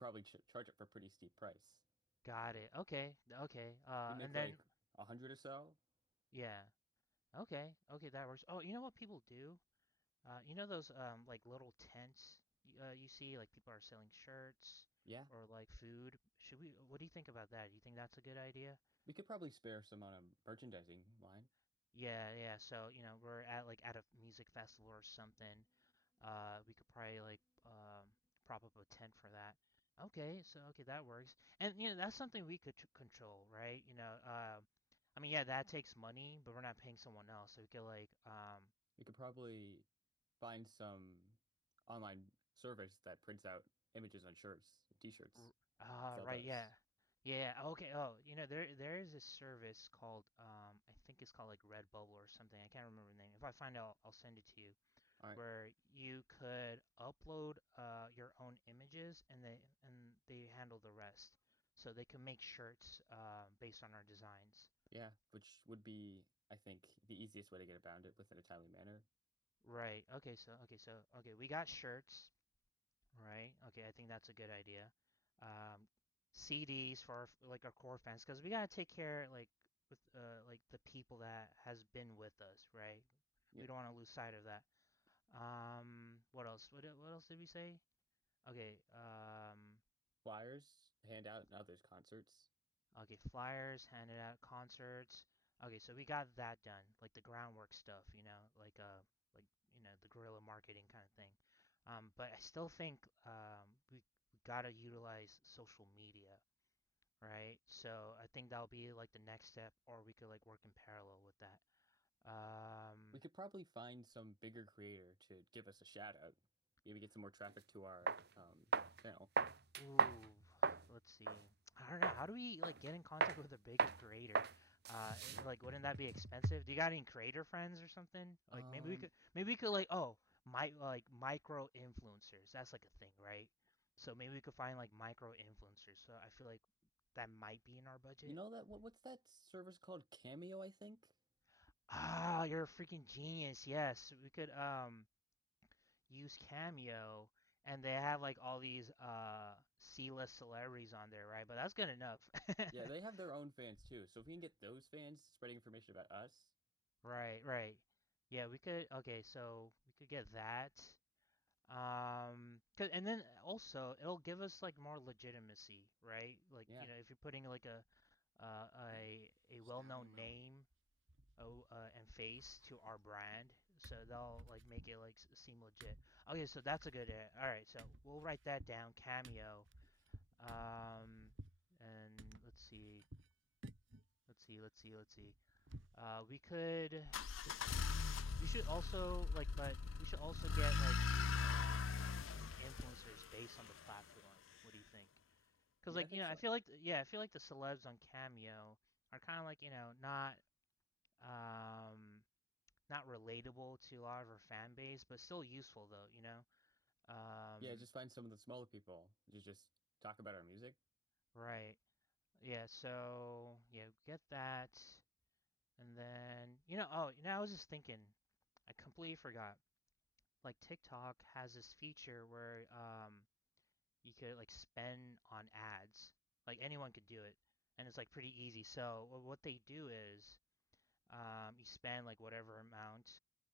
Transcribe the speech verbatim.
probably ch charge it for a pretty steep price. Got it. Okay. Okay. Uh, and then like a hundred or so. Yeah. Okay. Okay, that works. Oh, you know what people do? Uh, you know those um like little tents uh, you see, like people are selling shirts. Yeah. Or like food. Should we? What do you think about that? Do you think that's a good idea? We could probably spare some on a merchandising line. Yeah, yeah. So, you know, we're at like at a music festival or something. Uh, we could probably like um prop up a tent for that. Okay, so okay, that works. And you know, that's something we could tr- control, right? You know, uh, I mean, yeah, that takes money, but we're not paying someone else, so we could like um We could probably find some online service that prints out images on shirts, t-shirts. Ah, uh, right, those. yeah. Yeah, okay. Oh, you know, there there is a service called um I think it's called like Redbubble or something. I can't remember the name. If I find out, I'll send it to you. All right. Where you could upload uh your own images and they and they handle the rest. So they can make shirts uh based on our designs. Yeah, which would be, I think, the easiest way to get around it within a timely manner. Right. Okay, so okay, so okay, we got shirts, right? Okay, I think that's a good idea. Um C Ds for our, like our core fans, because we gotta take care like with uh like the people that has been with us, right? We Yep. don't want to lose sight of that. Um, what else? What what else did we say? Okay. Um, Flyers, hand out in others' concerts. okay. Flyers, handed out, concerts. Okay, so we got that done, like the groundwork stuff, you know, like uh like you know the guerrilla marketing kind of thing. Um, but I still think um we we gotta utilize social media. Right? So I think that'll be like the next step, or we could like work in parallel with that. We Um, could probably find some bigger creator to give us a shout out. Maybe get some more traffic to our um, channel. ooh, let's see. I don't know. How do we like get in contact with a bigger creator? Uh, like, wouldn't that be expensive? Do you got any creator friends or something? Like, maybe we could, Um, maybe we could like, oh, my like micro influencers. That's like a thing, right? So maybe we could find like micro influencers. So I feel like that might be in our you budget. know that what, what's that service called? Cameo, I think. Ah, you're a freaking genius. Yes, we could um use Cameo, and they have like all these uh C-list celebrities on there, right? But that's good enough. Yeah, they have their own fans too. So if we can get those fans spreading information about us, Right, right. Yeah, we could. Okay, so we could get that. Um, 'cause, and then also it'll give us like more legitimacy, right? Like, you yeah. know, if you're putting like a uh, a a well-known name oh, uh, and face to our brand, so they'll like make it like s- seem legit. Okay, so that's a good. Uh, all right, so we'll write that down. Cameo. Um, and let's see, let's see, let's see, let's see. Uh, we could. We should also like, but we should also get like uh, influencers based on the platform. What do you think? Because Yeah, I like you think know, I so. feel like yeah, I feel like the celebs on Cameo are kind of like you know not um not relatable to a lot of our fan base, but still useful though. You know. Yeah, Um, just find some of the smaller people to just talk about our music. right. Yeah. So yeah, get that, and then you know. Oh, you know, I was just thinking. I completely forgot. Like TikTok has this feature where um you could like spend on ads. Like anyone could do it, and it's like pretty easy. So wh- what they do is um you spend like whatever amount.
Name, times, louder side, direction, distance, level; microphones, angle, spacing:
voice 1, 0.0-1.8 4.1-4.5 5.0-5.8 15.1-15.3 19.1-21.5 39.0-39.8 40.4-41.4 41.9-42.3 42.6-43.6 43.9-45.5 46.2-46.6 55.2-55.4 64.9-66.2 66.5-69.0 83.5-83.7 90.2-92.5 113.1-116.3 116.8-118.7 119.0-119.3 128.5-129.1 138.2-141.1 152.7-156.5 166.7-166.9 195.9-196.4 207.6-209.7 210.0-210.7, right 1 dB, 20° right, 5.9 m, -55 dB
voice 2, 2.2-4.6 6.3-6.7 7.3-9.6 10.2-14.9 15.3-16.1 16.4-18.8 21.9-25.6 26.2-26.6 26.9-27.4 27.6-28.1 28.5-29.5 30.0-34.6 35.2-38.7 45.4-45.5 45.8-46.8 47.2-50.8 51.0-54.7 55.4-61.3 61.8-64.7 69.6-72.3 73.1-74.9 75.4-75.9 76.3-79.5 80.1-80.6 80.9-83.0 83.6-84.6 85.3-87.8 88.5-89.8 92.9-95.2 95.6-96.8 97.2-99.0 99.3-99.5 99.7-104.0 104.4-106.4 107.2-111.6 112.2-113.2 119.8-121.5 121.8-130.2 130.5-133.5 134.0-136.6 137.2-138.4 141.5-145.0 146.1-147.3 147.6-152.9 157.0-157.8 158.3-159.7 160.1-161.0 161.7-167.8 168.4-170.6 171.4-179.9 180.4-181.3 181.8-183.0 184.4-185.3 185.9-187.2 188.4-191.9 192.3-195.1 195.8-198.8 199.1-200.4 201.2-202.2 202.9-206.4 207.1-207.8 211.3-211.7 212.4-215.0 215.8-218.1 218.8-219.6 220.4-223.2 224.0-226.1 226.5-227.3 227.8-230.4 231.1-233.2, left 2 dB, 15° left, 3.9 m, -51 dB
Walking in High Heels, 117.5-117.6 118.1-118.2 118.7-119.0 119.4-120.9 121.3-121.4 122.0-122.2 122.6-122.9 123.2-123.4 123.8-124.0 124.3-124.5 124.8-126.8, right 4 dB, 55° right, 2.7 m, -38 dB
sound 1, 168.9-169.3 169.6-170.4 170.7-170.8 171.1-171.9 172.2-173.5 173.8-181.6 182.2-183.3 183.6-184.1 184.4-186.0 186.4-186.5 186.8-187.0, right 1 dB, 70° right, 2.7 m, -59 dB
sound 2, 187.1-194.0, left 4 dB, 80° left, 0.6 m, -40 dB
head